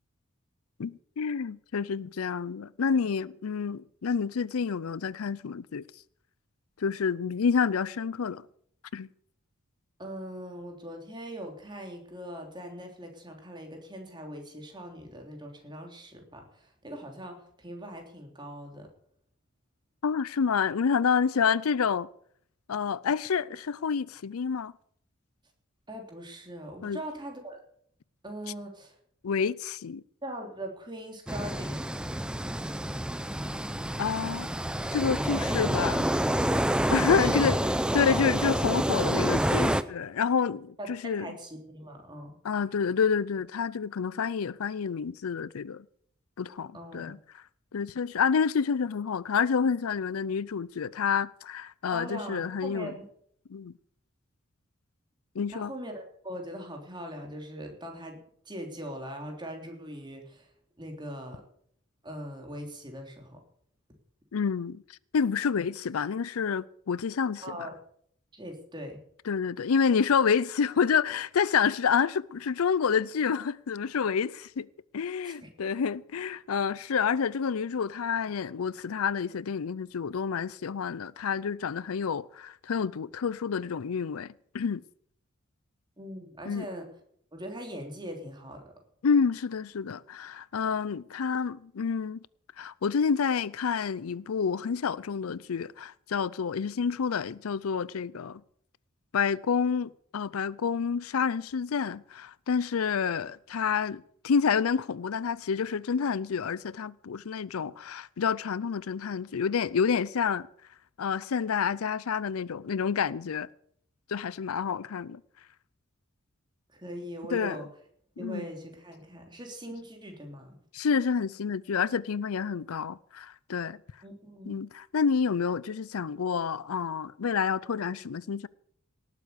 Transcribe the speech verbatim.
确实是这样的。那你，嗯，那你最近有没有在看什么剧？就是印象比较深刻的？嗯，我昨天有看一个在 Netflix 上看了一个天才围棋少女的那种成长史吧，那个好像评分还挺高的。哦，是吗？没想到你喜欢这种，呃，哎，是是后羿骑兵吗？哎，不是，我不知嗯，道它的，嗯，围棋叫 The Queen's Gambit。啊，这个故事吧，这个对，就是这很火的一个故事。然后叫天才就是骑兵嘛，嗯啊，对对对对对，他这个可能翻译翻译名字的这个不同，对嗯，对，确实啊，那个剧确实很好看，而且我很喜欢里面的女主角，她呃就是啊，很有，后面嗯，你说。他后面的时候我觉得好漂亮，就是当他戒酒了，然后专注于那个嗯围棋的时候。嗯，那个不是围棋吧？那个是国际象棋吧？这对，对对对，因为你说围棋，我就在想是啊，是是中国的剧吗？怎么是围棋？对，嗯，是，而且这个女主她还演过其他的一些电影电视剧，我都蛮喜欢的。她就是长得很有很有独特殊的这种韵味。嗯，而嗯且我觉得他演技也挺好的。嗯，是的，是的，嗯，她嗯，我最近在看一部很小众的剧，叫做也是新出的，叫做这个白宫呃白宫杀人事件，但是它听起来有点恐怖，但它其实就是侦探剧，而且它不是那种比较传统的侦探剧，有点有点像呃现代阿加莎的那种那种感觉，就还是蛮好看的。可以，我对，有机嗯。会去看看，是新剧对吗？是是很新的剧，而且评分也很高。对，嗯，嗯，那你有没有就是想过，嗯，未来要拓展什么兴趣？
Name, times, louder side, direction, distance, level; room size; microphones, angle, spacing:
voice 1, 0.8-5.8 6.8-8.4 8.9-9.1 20.0-22.1 22.7-24.7 26.8-27.0 29.2-30.0 34.0-34.5 34.9-36.1 36.9-37.6 37.9-41.3 42.4-45.9 46.4-47.2 47.7-52.9 53.5-53.7 55.4-55.7 64.3-64.8 65.1-67.6 69.3-74.7 74.9-84.8 86.5-86.7 89.0-92.2 92.6-98.4 99.1-110.5 111.0-113.5 114.1-115.2 117.3-117.6 118.2-118.4 120.7-123.8 124.5-128.5, left 6 dB, 85° left, 0.5 m, -28 dB
voice 2, 10.0-18.9 25.9-27.6 28.2-29.0 30.2-31.8 35.3-35.6 37.2-39.9 40.8-42.4 46.7-47.2 51.9-53.1 55.5-58.1 58.4-60.5 60.8-61.4 62.0-63.4 67.4-67.8 68.3-69.0 75.2-75.5 86.0-86.9 87.3-88.7 116.7-117.7 118.2-120.6 124.0-124.6, equal, 20° right, 3.2 m, -41 dB
sound 1, 31.3-39.8, right 1 dB, 5° right, 0.5 m, -28 dB
18.5 x 8.3 x 6.9 m
head